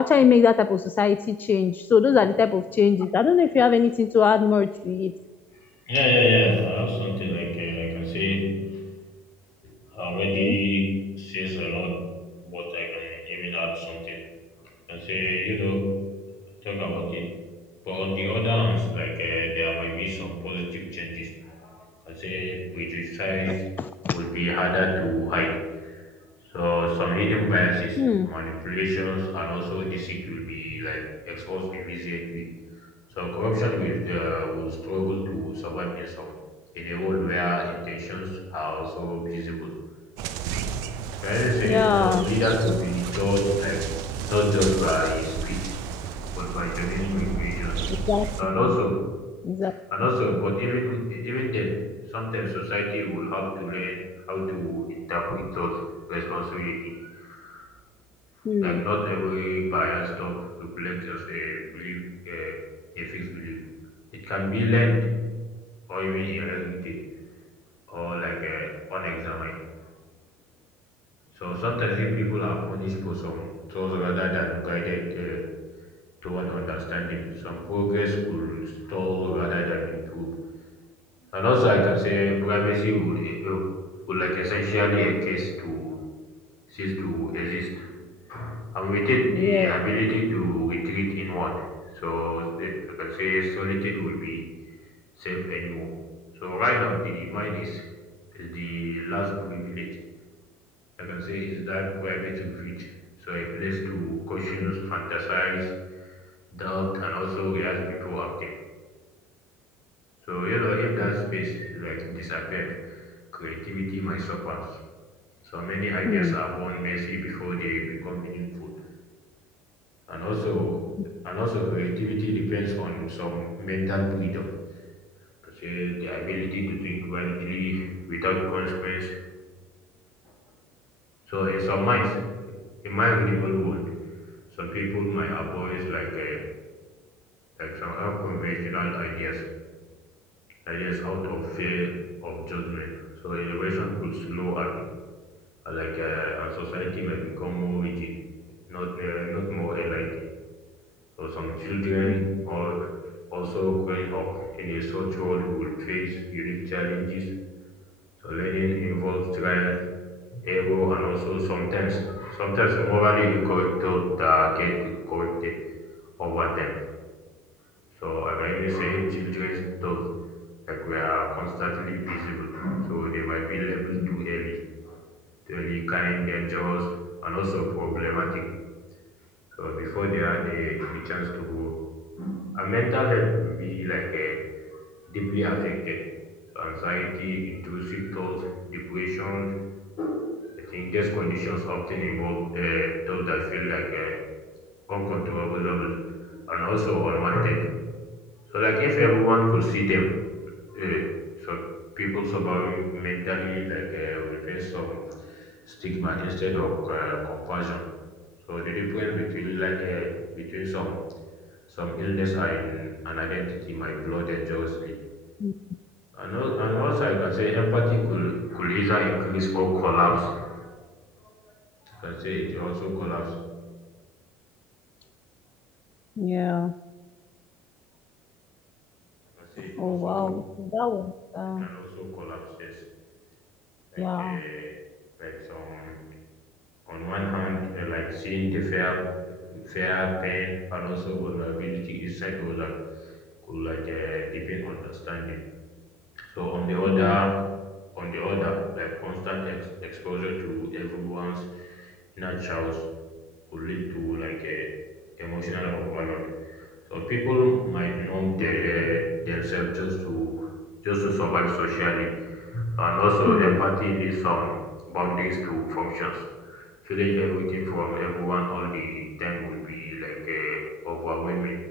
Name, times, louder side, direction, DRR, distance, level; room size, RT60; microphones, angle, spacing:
voice 1, 0.0-5.1 10.3-10.5 23.8-24.1 28.0-28.3 41.6-42.3 48.1-48.3 49.4-49.7 58.5-58.8 89.4-89.7 104.6-104.7 116.1-116.3 152.0-152.4 173.9-174.1 215.4-215.5 226.2-226.7 229.8-231.7 234.0-234.4 246.9-247.2 263.3-263.6, left 7 dB, 25° left, 14 dB, 0.3 m, -22 dB
voice 2, 5.9-8.8 9.6-12.1 12.4-14.2 14.9-16.1 16.6-17.4 17.8-23.7 24.1-25.6 25.8-26.0 26.5-32.5 33.2-36.3 36.7-39.7 41.2-43.8 44.2-45.7 46.0-48.1 48.4-49.0 49.6-54.0 54.3-55.8 56.1-57.7 58.6-62.6 63.0-63.6 64.3-65.4 65.9-67.0 67.9-69.6 71.4-75.5 76.2-80.4 81.3-83.7 84.1-86.0 86.7-87.9 88.3-91.7 92.0-94.4 95.2-96.0 96.4-97.8 98.3-99.9 101.0-102.9 103.2-106.2 106.5-108.5 110.3-113.1 113.3-114.8 115.5-118.7 120.1-120.9 121.2-124.5 125.5-129.2 131.3-132.6 132.8-134.0 134.6-136.4 137.6-139.5 140.7-142.9 143.2-144.9 145.7-148.1 148.7-150.2 151.2-157.4 158.2-160.0 160.3-165.6 166.2-166.8 168.0-170.3 170.7-174.6 174.9-175.0 175.5-177.0 177.2-178.5 179.6-181.8 182.2-184.4 185.1-186.1 186.6-189.7 190.0-194.2 194.9-197.8 198.5-200.2 200.7-201.1 201.4-201.6 202.0-207.8 208.5-211.0 211.7-214.9 216.2-220.7 221.9-223.7 229.4-230.3 231.6-232.7 233.9-234.7 235.2-236.0 236.9-239.2 239.5-242.7 243.0-243.1 243.5-245.4 246.3-247.6 248.0-252.8 253.5-254.7 255.2-260.5 260.8-264.6 264.9-271.5, left 1 dB, 50° left, 0 dB, 3.5 m, -27 dB
sound 1, 40.2-48.4, right 7 dB, 55° right, 0.7 m, -32 dB
8.7 x 7.3 x 7.0 m, 1.4 s
figure-of-eight pair, 60°, 7 cm